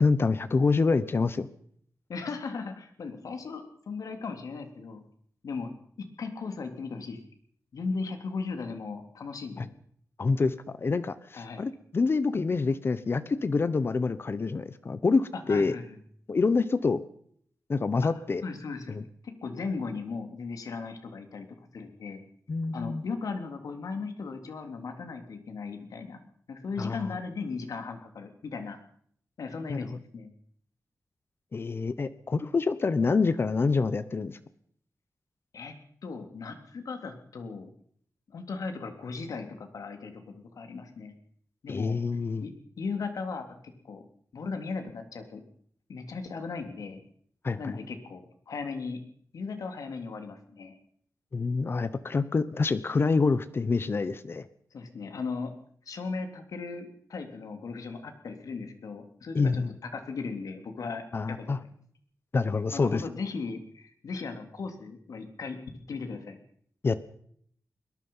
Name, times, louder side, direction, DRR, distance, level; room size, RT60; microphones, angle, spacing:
voice 1, 0.0-1.5 9.6-9.7 10.2-15.8 16.3-17.0 17.7-18.4 18.9-19.0 22.5-23.0 26.8-27.0 29.7-29.9 31.5-34.4 41.7-42.4 47.4-47.8 51.3-54.5 59.3-59.7 61.1-61.6 62.3-63.0 66.8-66.9, left 4 dB, 45° left, 14 dB, 1.1 m, -26 dB
voice 2, 2.1-5.0 5.4-5.7 6.0-7.2 7.7-9.7 11.3-11.7 15.3-16.0 18.0-18.1 18.4-21.5 21.7-22.2 22.7-26.2 26.5-28.8 29.4-30.3 35.5-35.7 36.0-37.7 38.3-41.1 41.6-42.0 42.4-43.5 43.9-44.0 44.3-45.4 45.9-47.0 47.6-49.0 49.3-50.7 54.7-55.5 55.8-61.6 62.7-65.6 65.9-66.4, left 4 dB, 85° left, 6 dB, 3.4 m, -37 dB
21.5 x 21.5 x 5.7 m, 0.64 s
wide cardioid pair, 150°, 6 cm